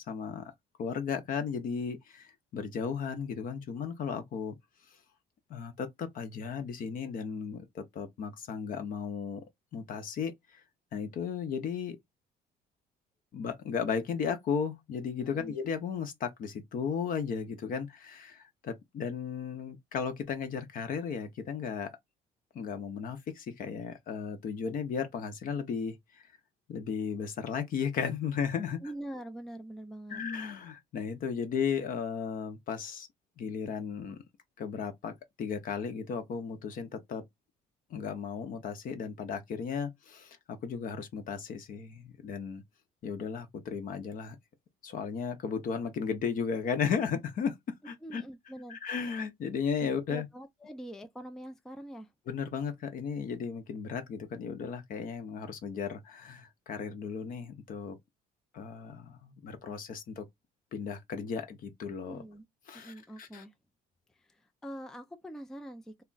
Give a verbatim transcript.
sama keluarga kan, jadi berjauhan gitu kan. Cuman kalau aku, eee, tetep aja di sini dan tetep maksa nggak mau mutasi, nah itu jadi ba nggak baiknya di aku, jadi gitu kan. Jadi aku nge-stuck di situ aja gitu kan. Tap dan kalau kita ngejar karir ya kita nggak nggak mau munafik sih kayak, eee, tujuannya biar penghasilan lebih lebih besar lagi ya kan. Bener bener bener banget. Nah itu jadi, eee, pas giliran ke berapa, tiga kali gitu aku mutusin tetep nggak mau mutasi dan pada akhirnya aku juga harus mutasi sih dan ya udahlah aku terima ajalah, soalnya kebutuhan makin gede juga kan. Mhm mhm, bener. Jadinya ya Lagi udah. berat banget ya di ekonomi yang sekarang ya? Bener banget, Kak, ini jadi makin berat gitu kan, ya udahlah kayaknya emang harus ngejar karir dulu nih untuk, eee, berproses untuk pindah kerja gitu loh. Mmm, mhm, oke. Eee, aku penasaran sih, Kak.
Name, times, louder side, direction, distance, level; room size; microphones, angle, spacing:
voice 1, 0.1-0.5 0.8-4.5 5.5-9.4 9.7-10.6 10.9-12.0 13.3-21.9 22.5-26.3 26.7-28.8 30.1-33.1 33.4-34.2 34.6-35.1 35.4-37.2 37.9-42.6 43.0-44.4 44.8-47.5 47.8-48.2 48.7-50.3 52.3-58.0 58.5-60.3 60.7-62.2 62.7-63.4, left 6 dB, 55° left, 0.7 m, -35 dB
voice 2, 28.8-30.2 48.0-48.8 49.8-52.1 62.0-62.5 62.7-63.5 64.2-66.0, right 1 dB, 5° left, 0.3 m, -44 dB
2.3 x 2.0 x 3.8 m
cardioid pair, 110°, 17 cm